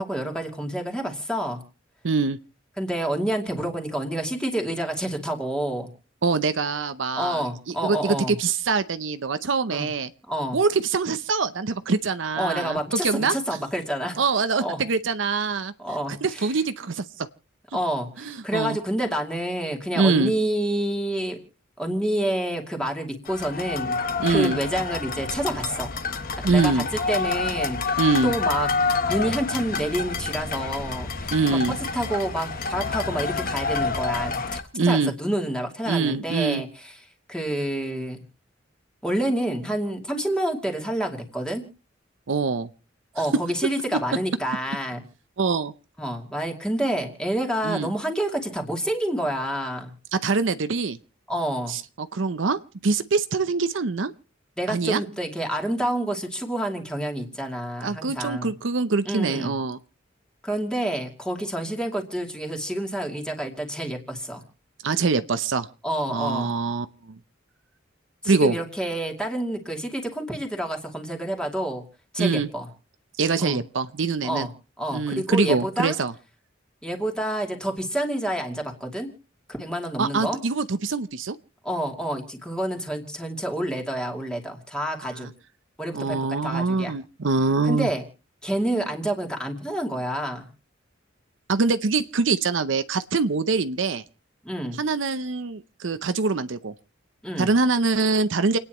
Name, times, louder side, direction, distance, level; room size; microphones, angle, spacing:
voice 1, 0.0-1.6 2.8-5.9 7.2-8.3 9.7-9.9 10.3-10.6 12.4-14.2 14.6-14.8 15.8-16.5 17.7-21.4 21.8-24.0 24.3-25.9 26.5-28.7 29.0-34.4 34.8-37.0 37.3-38.2 39.0-41.6 43.1-45.0 46.0-49.9 51.3-51.7 54.6-58.5 59.0-59.6 60.4-64.4 65.8-66.5 68.2-71.8 72.1-72.7 73.4-73.6 74.2-74.5 74.8-76.0 76.8-79.1 79.5-80.4 81.6-85.3 85.8-86.9 87.6-88.0 88.4-90.5 94.4-94.8 97.2-97.5, right 1 dB, 5° left, 2.6 m, -28 dB
voice 2, 2.0-2.4 6.2-7.4 7.8-10.1 10.5-13.4 14.2-15.7 16.2-17.3 18.2-18.8 20.0-20.3 24.2-24.6 26.4-26.9 28.0-28.3 31.3-31.8 34.7-35.1 35.9-36.6 42.3-42.7 45.4-45.7 47.6-47.9 50.1-51.0 51.7-54.1 54.7-55.0 57.8-59.8 64.8-65.7 66.1-67.2 68.3-68.5 72.2-72.5 73.2-74.5 74.9-76.1 80.0-81.4 85.0-85.3 85.9-87.9 91.5-94.0 94.8-96.7 97.4-98.6, right 4 dB, 70° right, 0.7 m, -24 dB
sound 1, 23.3-34.6, left 4 dB, 50° left, 1.1 m, -28 dB
29.5 x 9.8 x 3.0 m
head